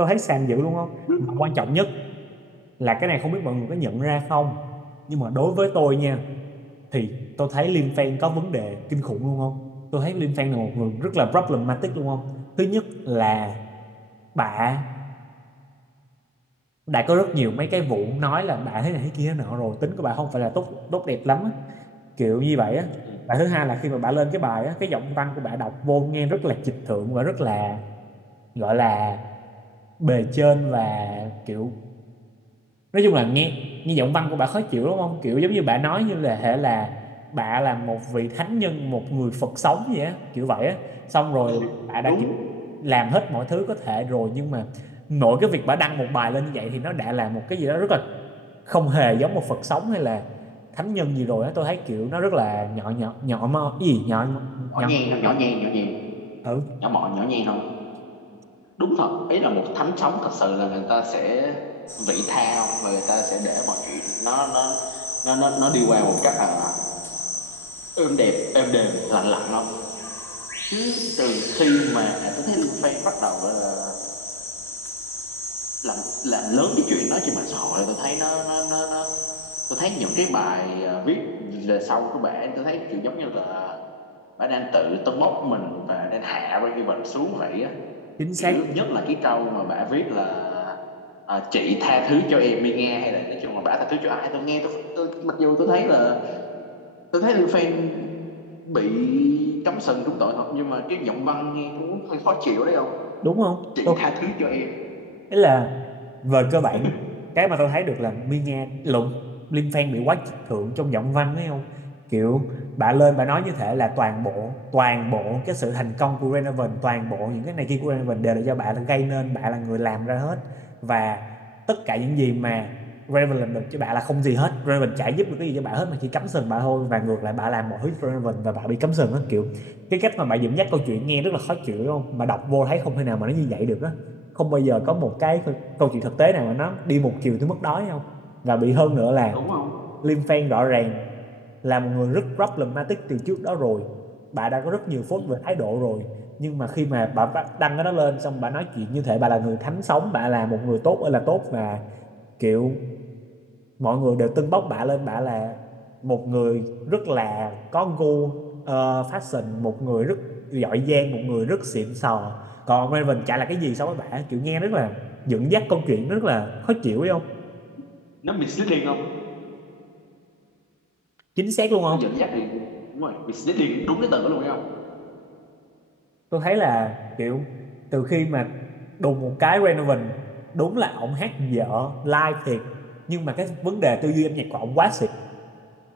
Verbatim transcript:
Tôi thấy Sam dữ luôn không? Mà quan trọng nhất là cái này không biết mọi người có nhận ra không, nhưng mà đối với tôi nha, thì tôi thấy Lim Fan có vấn đề kinh khủng luôn không? Tôi thấy Lim Fan là một người rất là problematic luôn không? Thứ nhất là bà đã có rất nhiều mấy cái vụ nói là bà thế này thế kia thế nọ rồi, tính của bà không phải là tốt tốt đẹp lắm á, kiểu như vậy á. Và thứ hai là khi mà bà lên cái bài á, cái giọng văn của bà đọc vô nghe rất là trịch thượng và rất là gọi là bề trên, và kiểu nói chung là nghe nghe giọng văn của bà khó chịu đúng không? Kiểu giống như bà nói như là hệ là bà là một vị thánh nhân, một người Phật sống vậy á, kiểu vậy á. Xong rồi bà đã kiểu làm hết mọi thứ có thể rồi, nhưng mà nội cái việc bà đăng một bài lên như vậy thì nó đã là một cái gì đó rất là không hề giống một Phật sống hay là thánh nhân gì rồi á. Tôi thấy kiểu nó rất là nhỏ nhỏ nhỏ mò gì nhỏ nhỏ nhen nhỏ nhen nhỏ nhen ừ nhỏ mọn nhỏ nhen không? Đúng thật, ý là một thánh sống thật sự là người ta sẽ vị tha không, và người ta sẽ để mọi chuyện nó nó nó nó nó đi qua một cách là êm đẹp êm đềm lặng lặng không? Chứ từ khi mà tôi thấy Lim Fan bắt đầu là làm làm lớn cái chuyện đó trên mạng xã hội, tôi thấy nó nó nó, nó tôi thấy những cái bài viết về sau của bạn, tôi thấy kiểu giống như là bạn đang tự tông bốc mình và đang hạ bao nhiêu mình xuống vậy á. Chính xác. Nhất là cái câu mà bạn viết là à, chị tha thứ cho em đi nghe, hay là nói chung là bạn tha thứ cho ai, tôi nghe tôi, tôi mặc dù tôi thấy là tôi thấy Lim Fan bị cắm sừng trong tội thật, nhưng mà cái giọng văn nghe cũng hơi khó chịu đấy không? Đúng không? Chị tôi... tha thứ cho em. Thế là về cơ bản cái mà tôi thấy được là Mi nghe luận Lim Fan bị quá trịch thượng trong giọng văn đấy không? Kiểu bà lên bà nói như thể là toàn bộ toàn bộ cái sự thành công của Renovan, toàn bộ những cái này kia của Renovan đều là do bà gây nên, bà là người làm ra hết, và tất cả những gì mà Renovan làm được cho bà là không gì hết, Renovan chả giúp được cái gì cho bà hết mà chỉ cắm sừng bà thôi, và ngược lại bà làm mọi thứ cho Renovan và bà bị cắm sừng á. Kiểu cái cách mà bà dẫn dắt câu chuyện nghe rất là khó chịu đúng không? Bà đọc vô thấy không thể nào mà nó như vậy được á, không bao giờ có một cái câu chuyện thực tế nào mà nó đi một chiều tới mức đó không? Và bị hơn nữa là Lim Fan rõ ràng là một người rất problematic từ trước đó rồi, bà đã có rất nhiều phốt về thái độ rồi, nhưng mà khi mà bà đăng cái đó lên xong bà nói chuyện như thể bà là người thánh sống, bà là một người tốt ơi là tốt, và kiểu mọi người đều tưng bốc bà lên, bà là một người rất là có gu uh, fashion, một người rất giỏi giang, một người rất xịn sò, còn Renovan chả là cái gì so với bà. Kiểu nghe rất là dẫn dắt câu chuyện, nó rất là khó chịu phải không? Nó misleading không? Chính xác luôn không? Nó dẫn dắt thì đúng rồi, misleading đúng cái từ luôn không? Tôi thấy là kiểu từ khi mà đùng một cái Renovan đúng là ổng hát dở live thiệt, nhưng mà cái vấn đề tư duy âm nhạc của ổng quá xịn.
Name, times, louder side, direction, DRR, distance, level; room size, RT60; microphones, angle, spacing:
voice 1, 0.0-0.9 1.2-1.9 2.8-4.6 5.1-6.3 6.9-7.1 7.4-9.7 9.9-13.6 14.3-14.9 16.9-21.5 22.2-22.9 23.3-27.8 28.6-29.2 30.0-31.8 32.9-33.6 33.8-36.9 37.3-40.8 41.1-42.2 42.8-44.7 45.1-48.1 48.7-50.2 50.8-55.0 56.4-56.7 88.2-88.6 103.2-103.6 103.9-104.0 105.3-105.7 106.2-106.9 107.4-109.2 109.5-110.2 110.5-111.6 112.1-112.5 112.8-120.4 120.8-121.2 121.7-122.7 123.1-134.0 134.4-138.0 138.4-139.4 140.0-141.1 141.6-143.9 144.3-146.1 146.4-151.8 152.4-152.9 153.8-155.6 156.0-158.4 158.7-160.2 160.5-162.3 162.7-165.0 165.3-167.2 171.4-172.0 176.3-177.5 177.9-178.5 179.0-180.2 180.5-182.6 183.1-185.1, right 1 dB, 15° right, 11 dB, 0.7 m, -22 dB
voice 2, 42.1-42.4 54.7-56.0 56.8-57.7 58.8-61.7 62.0-66.8 68.0-69.8 70.7-74.0 75.8-79.1 79.7-83.8 84.4-87.8 88.4-90.8 91.3-96.3 97.1-98.1 98.6-103.0 103.8-104.8 106.7-107.0 139.3-139.7 145.1-145.4 168.2-169.1 171.9-174.7, left 2 dB, 90° left, 6 dB, 2.0 m, -22 dB
sound 1, 61.9-80.3, left 2 dB, 10° left, 1.6 m, -32 dB
28.0 x 18.0 x 10.0 m, 2.5 s
head